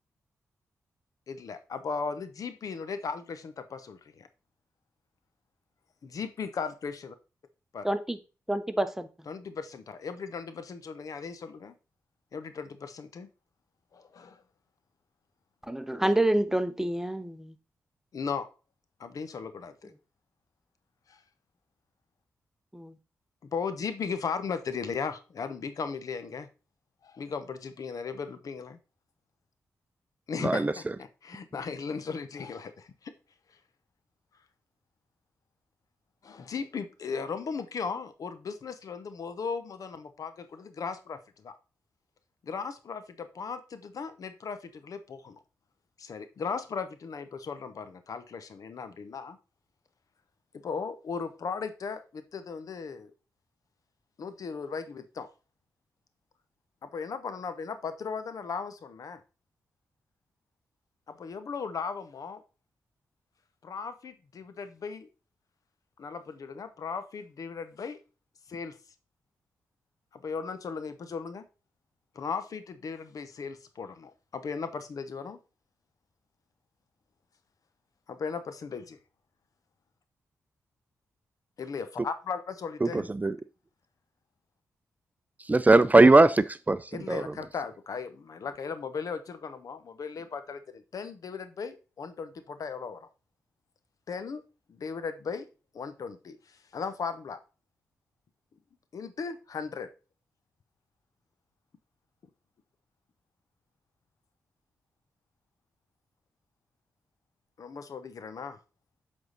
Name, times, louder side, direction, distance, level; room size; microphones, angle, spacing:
voice 1, 1.3-4.3 6.0-7.2 7.7-7.8 9.3-11.7 12.3-13.3 13.9-14.4 18.1-18.5 19.0-19.9 21.1-21.2 23.4-26.5 27.0-28.8 30.3-33.1 36.2-41.5 42.4-45.4 46.0-49.4 50.5-53.1 54.2-55.3 56.8-59.2 61.1-62.4 63.6-65.1 66.0-68.0 68.5-68.8 70.1-71.4 72.1-75.4 78.1-79.0 81.6-83.1 86.9-93.1 94.1-94.4 94.7-95.5 95.7-97.4 98.9-99.9 107.6-108.6, left 5 dB, 65° left, 0.9 m, -37 dB
voice 2, 7.8-8.2 8.5-9.1 15.7-17.5 22.7-22.9, right 1 dB, 5° right, 0.9 m, -28 dB
voice 3, 30.4-30.7 82.8-83.4 85.5-87.3, right 2 dB, 25° right, 0.4 m, -20 dB
7.8 x 3.7 x 4.0 m
supercardioid pair, 45°, 6 cm